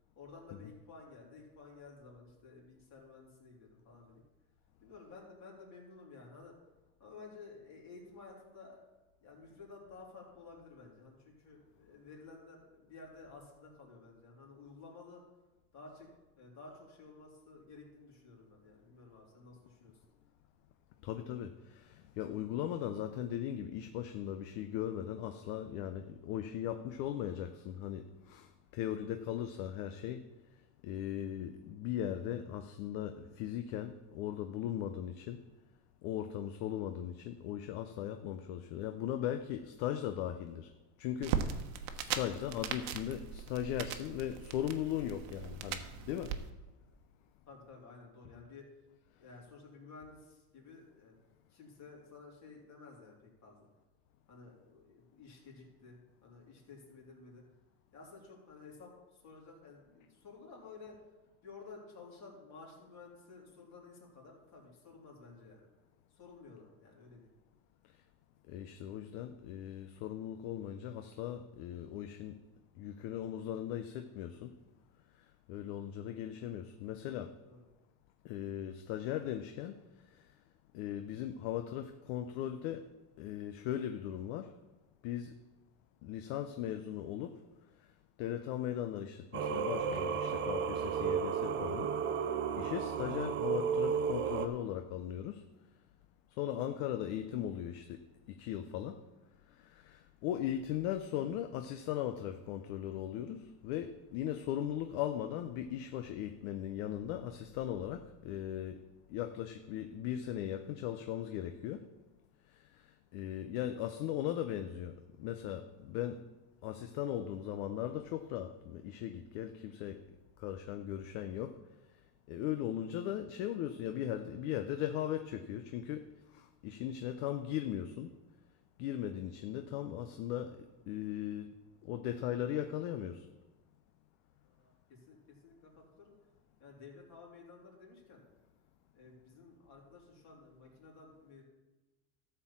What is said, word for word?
Oradan da bir ek puan geldi. Ek puan geldiği zaman işte bilgisayar mühendisliğine gidiyordum falan dedim. Bilmiyorum, ben de ben de memnunum yani. Hani, ama bence eğitim hayatında yani müfredat daha farklı olabilir bence. Hani çünkü verilenler bir yerde aslında kalıyor bence. Yani hani uygulamalı daha çok daha çok şey olması gerektiğini düşünüyorum ben yani. Bilmiyorum abi, sen nasıl düşünüyorsun? Tabii tabii. Ya uygulamadan zaten dediğin gibi iş başında bir şey görmeden asla yani o işi yapmış olmayacaksın. Hani teoride kalırsa her şey bir yerde aslında fiziken orada bulunmadığın için, o ortamı solumadığın için o işi asla yapmamış oluyorsun. Yani buna belki staj da dahildir. Çünkü stajda adı üstünde stajyersin ve sorumluluğun yok yani. Hani, değil mi? Tabii tabii, aynen doğru. Yani bir yani sonuçta bir mühendis gibi kimse sana şey demez yani pek fazla. Hani iş gecikti, hani iş teslim edilmedi. Ya aslında çok hani hesap soracak yani sorulur ama öyle bir orada çalışan maaşlı mühendisi sorulan insan kadar tabii sorulmaz bence yani. Sorulmuyor yani, öyle değil. E işte o yüzden e, sorumluluk olmayınca asla e, o işin yükünü omuzlarında hissetmiyorsun. Öyle olunca da gelişemiyorsun. Mesela e, stajyer demişken e, bizim hava trafik kontrolde e, şöyle bir durum var. Biz lisans mezunu olup Devlet Hava Meydanları işletmesine başlıyoruz. İşte K P S S, Y D S falan. İşe stajyer hava trafik kontrolörü olarak alınıyoruz. Sonra Ankara'da eğitim oluyor işte iki yıl falan. O eğitimden sonra asistan hava trafik kontrolörü oluyoruz ve yine sorumluluk almadan bir işbaşı eğitmeninin yanında asistan olarak e, yaklaşık bir, bir seneye yakın çalışmamız gerekiyor. E, yani aslında ona da benziyor. Mesela ben asistan olduğum zamanlarda çok rahattım. İşe git gel, kimse karışan, görüşen yok. E, öyle olunca da şey oluyorsun ya, bir yerde bir yerde rehavet çöküyor. Çünkü işin içine tam girmiyorsun. Girmediğin için de tam aslında e, o detayları yakalayamıyorsun. Kesin, kesinlikle katılıyorum. Yani devlet hava meydanları demişken e, bizim arkadaşlar şu an makineden bir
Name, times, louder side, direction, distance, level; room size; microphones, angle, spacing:
voice 1, 0.2-4.2 4.8-6.5 7.0-8.8 9.2-15.2 15.7-16.1 16.4-19.9 46.8-46.9 47.5-48.6 49.2-51.2 51.5-53.7 54.3-57.4 57.9-58.9 59.2-60.9 61.4-65.7 66.1-67.3 74.6-74.7 77.5-77.7 134.4-136.1 136.6-138.2 138.9-141.4, left 4 dB, 35° left, 3.4 m, -53 dB
voice 2, 21.0-30.2 30.8-35.4 36.0-40.7 41.0-41.6 41.9-46.4 68.5-72.4 72.8-74.5 75.5-77.4 78.2-79.8 80.1-80.3 80.7-82.9 83.2-84.5 85.0-85.3 86.0-87.4 88.2-91.9 92.6-95.4 96.4-98.0 98.3-99.0 99.6-108.8 109.1-111.9 112.5-116.2 116.6-120.0 120.4-121.6 122.3-128.1 128.8-131.5 131.8-133.3, left 11 dB, 60° left, 0.8 m, -38 dB
sound 1, 41.2-46.4, right 8 dB, 65° right, 1.2 m, -39 dB
Singing, 89.3-94.5, right 7 dB, 25° right, 0.6 m, -33 dB
13.0 x 4.6 x 7.2 m
supercardioid pair, 140°, 46 cm